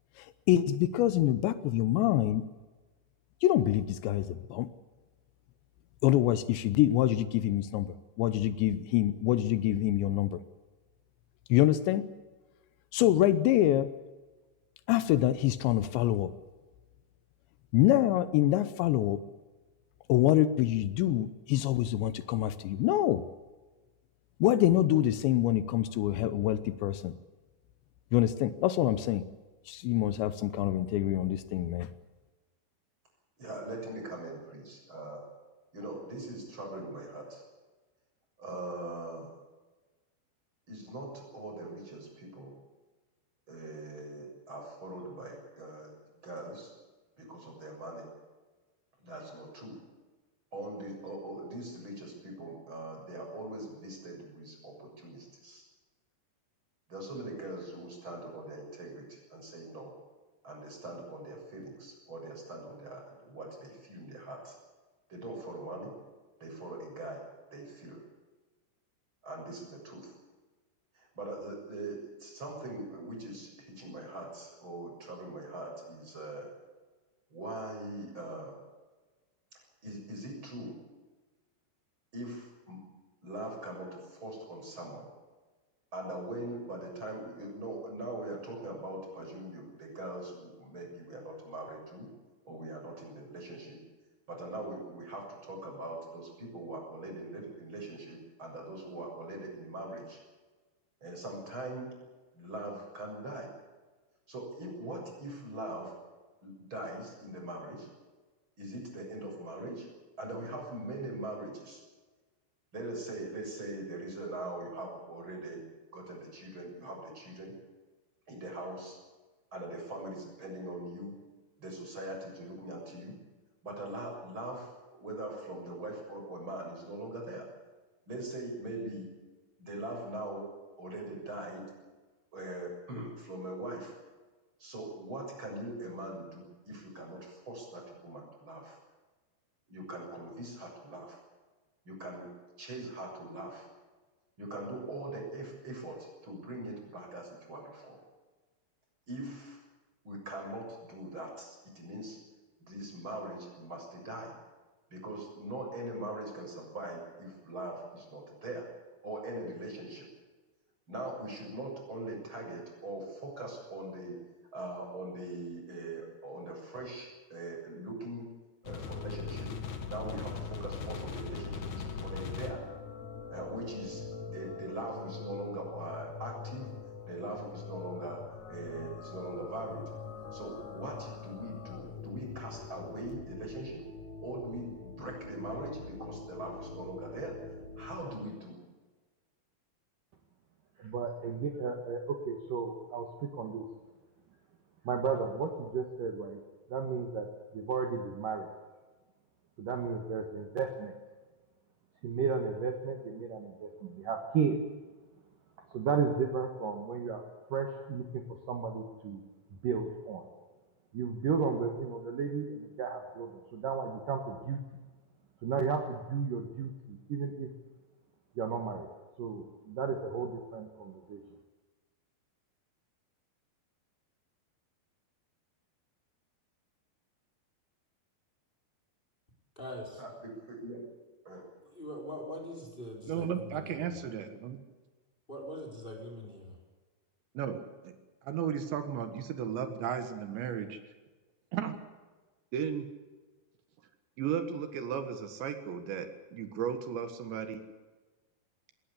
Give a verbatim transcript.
It's because in the back of your mind, you don't believe this guy is a bum. Otherwise, if you did, why did you give him his number? Why did you give him? Why did you give him your number? You understand? So right there, after that, he's trying to follow up. Now, in that follow up, or whatever you do, he's always the one to come after you. No. Why they not do the same when it comes to a wealthy person? You understand? That's what I'm saying. You must have some kind of integrity on this thing, man. Yeah, let me come in, please. Uh, you know, this is troubling my heart. Uh, it's not all the richest people uh, are followed by uh, girls because of their money. That's not true. Only uh, uh, these richest people, uh, they are always visited with opportunities. There are so many girls who stand on their integrity and say no, and they stand on their feelings, or they stand on their what they feel in their heart. They don't follow money; they follow a guy they feel, and this is the truth. But uh, the, the, something which is hitching my heart or troubling my heart is uh, why uh, is is it true if love cannot force on someone? And uh, when by the time you know, now we are talking about presumably the girls who maybe we are not married to or we are not in the relationship, but uh, now we, we have to talk about those people who are already in the relationship and uh, those who are already in marriage. And sometimes love can die. So if, what if love dies in the marriage? Is it the end of marriage? And uh, we have many marriages. Let us say, let's say there is a now you have already gotten the children, you have the children in the house, and the family is depending on you, the society is looking at you, but a lo- love, whether from the wife or, or man, is no longer there. Let's say maybe the love now already died uh, from a wife. So what can you, a man, do if you cannot force that woman to love? You can convince her to love. You can chase her to love. You can do all the eff- effort to bring it back as it were before. If we cannot do that, it means this marriage must die, because not any marriage can survive if love is not there, or any relationship. Now we should not only target or focus on the uh, on the uh, on the fresh uh, looking uh, relationship. Now we have to focus also on the relationship which is already there, uh, which is the, the love is no longer uh, active, the love is no longer uh, is no longer valid. So what do we do? Do we cast away the relationship, or do we break the marriage because the love is no longer there? How do we do? But again, uh, uh, okay, so I'll speak on this. My brother, what you just said, right? That means that you've already been married. So that means there's investment. She made an investment, they made an investment. They have kids. So that is different from when you are fresh looking for somebody to build on. You build on the, you know, the lady and the guy have built it. So that one becomes a duty. So now you have to do your duty, even if you're not married. So that is a whole different conversation. Guys, Uh, be- be- yeah. Uh, you- what, what is the No, let, disagreement? I can answer that. Let me- What, what is the disagreement here? No, I know what he's talking about. You said the love dies in the marriage. Then you have to look at love as a cycle, that you grow to love somebody,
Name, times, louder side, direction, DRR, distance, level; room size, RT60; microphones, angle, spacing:
voice 1, 0.5-2.5 3.4-4.7 6.0-10.3 11.5-12.1 12.9-13.9 14.9-16.3 17.7-19.2 20.1-23.2 24.4-27.1 28.1-29.2 29.7-31.9, left 13 dB, 80° left, 15 dB, 3.0 m, -26 dB
voice 2, 33.4-35.2 35.7-37.4 38.4-39.3 40.7-42.6 43.5-45.9 46.2-46.7 47.2-48.1 49.0-49.8 50.5-55.6 56.9-59.9 60.4-64.6 65.1-65.9 66.4-67.2 67.5-68.0 69.2-70.1 70.9-76.5 77.3-78.6 79.5-80.8 82.1-82.8 83.2-85.1 85.9-92.1 92.4-93.8 94.3-100.2 101.0-101.9 102.3-103.5 104.3-105.9 106.4-107.9 108.6-109.9 110.2-111.8 112.7-115.6 115.9-117.5 118.3-119.0 119.5-121.1 121.6-123.1 123.6-124.7 125.0-127.4 128.1-129.1 129.6-130.5 130.8-131.7 132.3-133.9 134.6-138.8 139.7-141.2 141.9-142.3 142.6-143.7 144.4-148.0 149.1-149.6 150.0-152.2 152.6-154.3 154.9-158.6 159.0-160.0 160.9-164.2 164.5-168.3 168.6-169.5 169.9-172.6 173.3-176.7 177.1-178.2 178.5-179.8 180.3-183.8 184.2-187.3 187.8-188.6 230.0-230.9 231.3-231.5, right 1 dB, 25° right, 1 dB, 7.6 m, -42 dB
sound 1, 168.6-188.0, left 5 dB, 50° left, 2.7 m, -42 dB
voice 3, 190.8-193.7 194.8-196.4 196.7-197.3 197.5-198.5 199.6-200.9 202.0-204.6 205.7-207.2 207.5-209.2 209.6-210.2 210.9-214.6 215.4-217.5 218.4-218.9 219.2-221.2, right 5 dB, 55° right, 4 dB, 2.8 m, -34 dB
voice 4, 229.6-230.0 231.7-233.9 235.3-236.6, left 1 dB, 10° left, 1 dB, 4.6 m, -42 dB
voice 5, 233.1-234.6 237.4-237.9 238.2-240.8 241.5-241.8 242.5-242.9 244.2-247.6, right 8 dB, 80° right, 9 dB, 3.9 m, -35 dB
21.0 x 18.5 x 8.5 m, 1.2 s
omnidirectional pair, 5.2 m